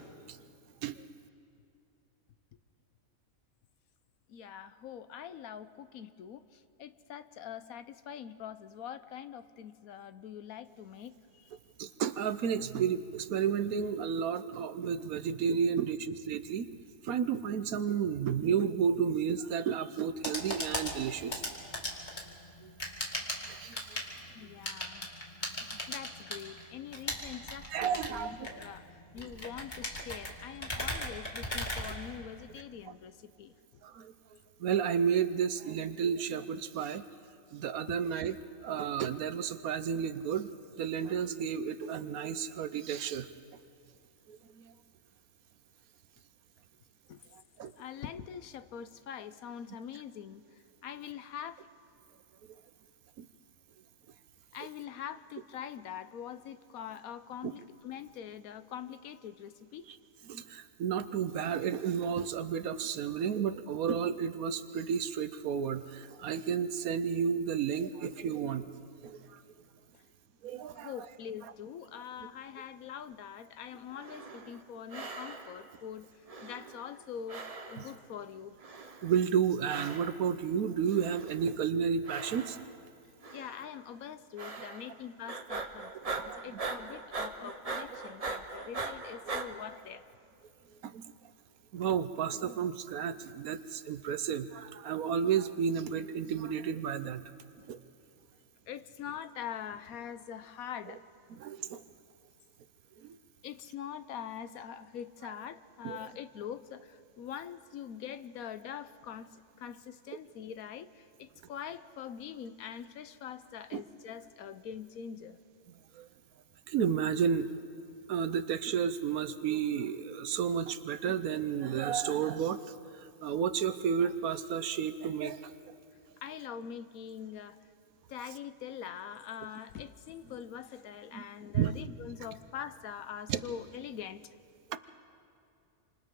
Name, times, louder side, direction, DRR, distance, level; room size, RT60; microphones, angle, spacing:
voice 1, 4.3-11.5 24.1-25.1 25.9-33.5 37.9-38.0 47.1-47.2 47.8-51.7 54.5-59.8 70.5-77.4 77.7-78.6 83.3-90.0 98.7-101.0 103.4-115.4 126.2-127.6 128.1-134.3, left 8 dB, 80° left, 12 dB, 1.2 m, -44 dB
voice 2, 11.8-16.7 17.0-21.4 22.6-22.7 23.5-24.0 27.7-28.6 33.8-34.1 34.6-37.1 37.5-38.4 38.6-40.5 40.8-43.3 44.3-44.7 47.6-47.7 53.2-53.3 57.4-57.5 60.3-69.4 70.4-70.9 79.0-82.6 85.9-86.7 89.3-89.4 90.7-91.0 91.7-97.3 97.7-97.8 101.3-101.8 103.0-103.2 105.8-106.0 113.7-113.8 115.9-116.1 116.7-117.5 118.1-122.6 123.0-125.7 131.1-131.2 131.5-131.7 133.3-133.4 134.7-134.8, right 7 dB, 80° right, 12 dB, 1.2 m, -32 dB
sound 1, 20.0-32.6, left 1 dB, 30° left, 2.4 m, -39 dB
sound 2, 73.9-74.6 74.9-75.7 76.3-77.0 77.3-78.0 78.6-79.2 79.6-80.3 80.9-81.5 82.0-82.8 83.2-83.7 84.4-85.0 85.3-89.5, right 3 dB, 30° right, 0.9 m, -41 dB
29.0 x 25.5 x 3.8 m, 2.5 s
omnidirectional pair, 1.5 m